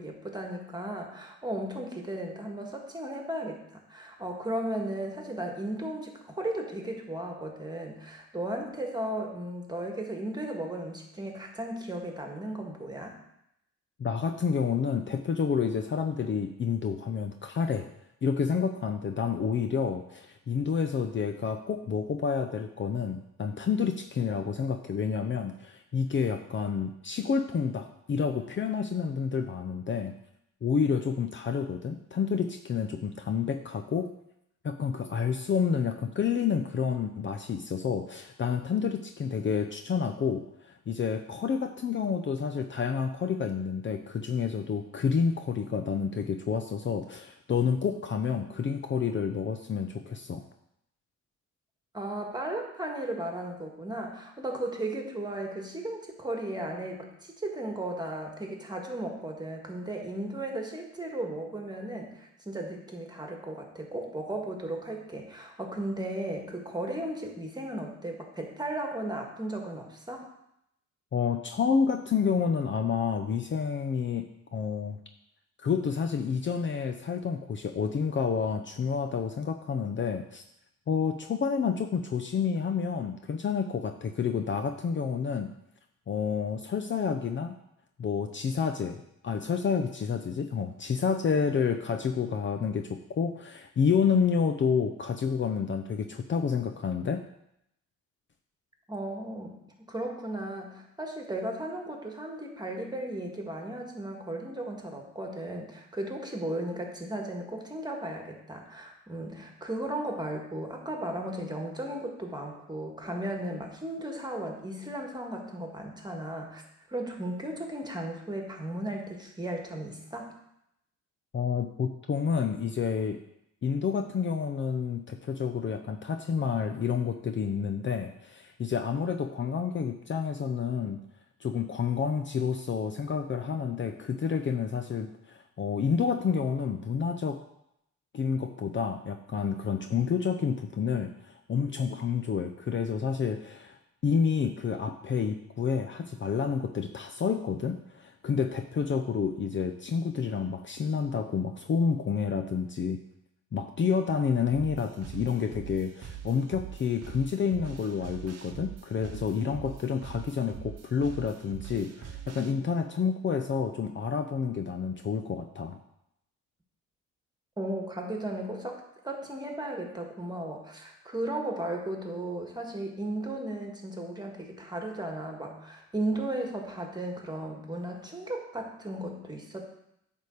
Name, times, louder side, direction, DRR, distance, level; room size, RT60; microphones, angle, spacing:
voice 1, 0.0-13.2 51.9-70.3 98.9-99.6 99.9-116.6 116.9-120.3 167.6-179.6, right 1 dB, 15° right, 2 dB, 1.7 m, -35 dB
voice 2, 14.0-17.9 18.2-30.1 30.6-34.1 34.6-50.4 71.1-75.0 75.6-80.4 80.9-85.5 86.1-87.5 88.0-97.2 121.3-123.2 123.6-131.0 131.4-137.4 138.1-153.0 153.5-165.8, left 6 dB, 40° left, 6 dB, 0.6 m, -29 dB
sound 1, 154.5-162.5, right 9 dB, 55° right, 1.0 m, -43 dB
8.8 x 3.6 x 6.5 m, 0.77 s
cardioid pair, 90°, 30 cm